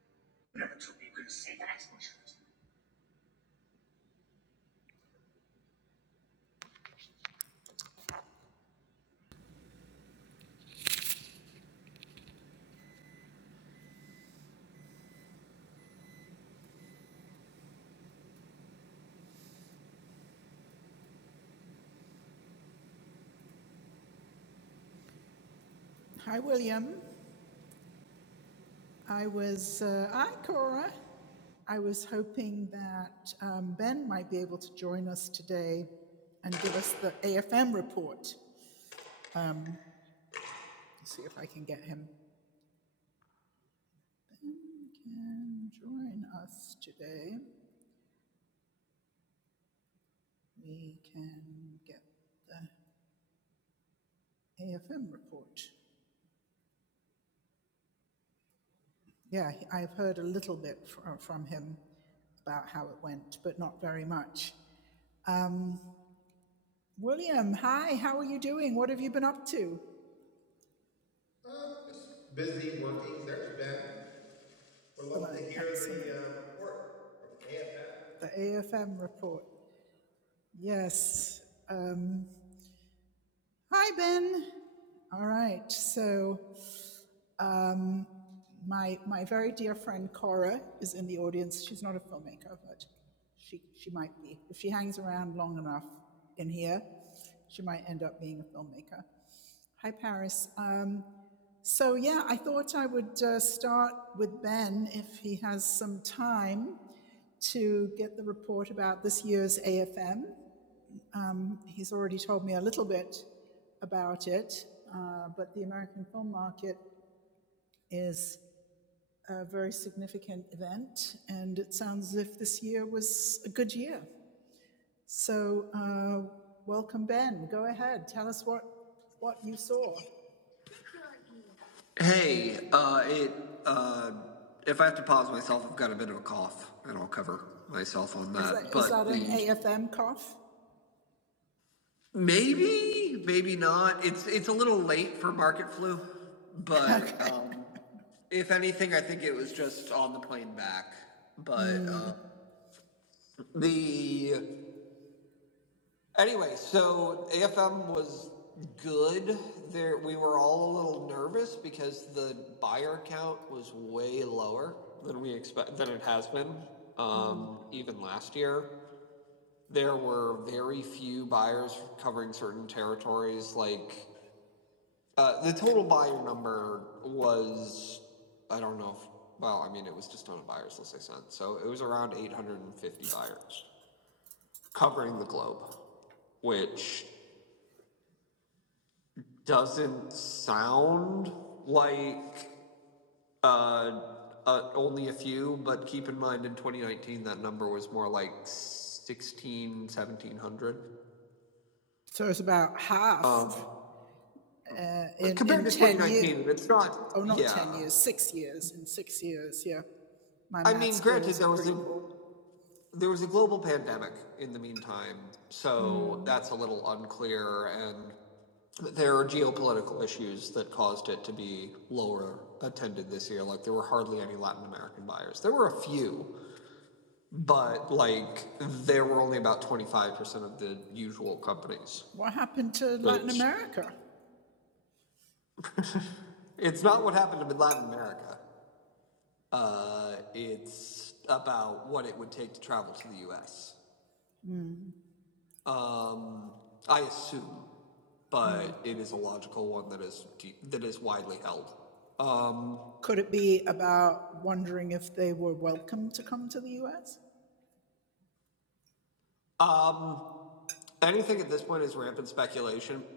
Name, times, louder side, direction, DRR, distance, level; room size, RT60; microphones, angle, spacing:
voice 1, 0.5-2.1 7.8-8.2 9.3-10.3 10.7-33.1 33.4-35.9 36.4-38.3 39.3-39.8 41.0-42.1 44.4-46.5 47.0-47.5 50.6-52.0 52.5-52.7 54.6-55.7 59.3-61.8 62.5-64.5 65.2-65.8 67.0-69.8 75.1-75.4 75.9-76.0 78.2-79.4 80.5-81.4 81.7-82.3 83.7-84.5 85.1-87.0 87.4-88.1 88.6-92.7 93.8-95.8 96.4-96.8 97.5-99.0 99.8-101.1 101.6-106.7 107.4-110.3 110.9-113.2 113.8-116.7 117.9-118.4 119.2-124.1 125.1-126.3 126.7-128.6 129.2-130.0 138.4-140.3 146.7-147.3 151.6-152.1 167.1-167.5 183.0-183.2 202.1-203.3 204.7-206.3 207.1-209.8 210.5-211.3 211.6-212.0 214.8-214.9 215.8-216.4 232.1-233.9 244.4-244.9 248.4-248.7 253.0-257.1 260.7-260.8, right 4 dB, 55° right, 16 dB, 0.6 m, -34 dB
voice 2, 71.4-76.8 77.2-77.9, left 2 dB, 60° left, 0 dB, 4.4 m, -40 dB
voice 3, 130.7-133.3 133.6-134.2 134.7-139.4 142.1-146.1 146.5-147.5 148.3-151.0 151.4-152.1 153.5-154.4 156.1-158.2 158.6-164.7 165.0-166.6 167.0-168.7 169.7-174.0 175.2-178.0 178.5-178.9 179.4-183.6 184.7-185.7 186.4-187.0 189.5-191.3 191.6-192.5 193.4-194.0 194.5-200.8 203.2-203.5 204.7-204.8 205.2-206.9 207.3-207.8 210.6-211.8 212.9-214.1 214.4-218.1 218.8-226.3 227.3-232.0 233.0-233.4 235.6-236.2 236.6-238.4 239.5-243.7 245.7-246.5 246.9-247.6 248.3-251.6 252.2-252.8 259.6-260.2 261.0-263.0, left 4 dB, 75° left, 11 dB, 1.1 m, -30 dB
29.5 x 24.0 x 6.8 m, 2.1 s
head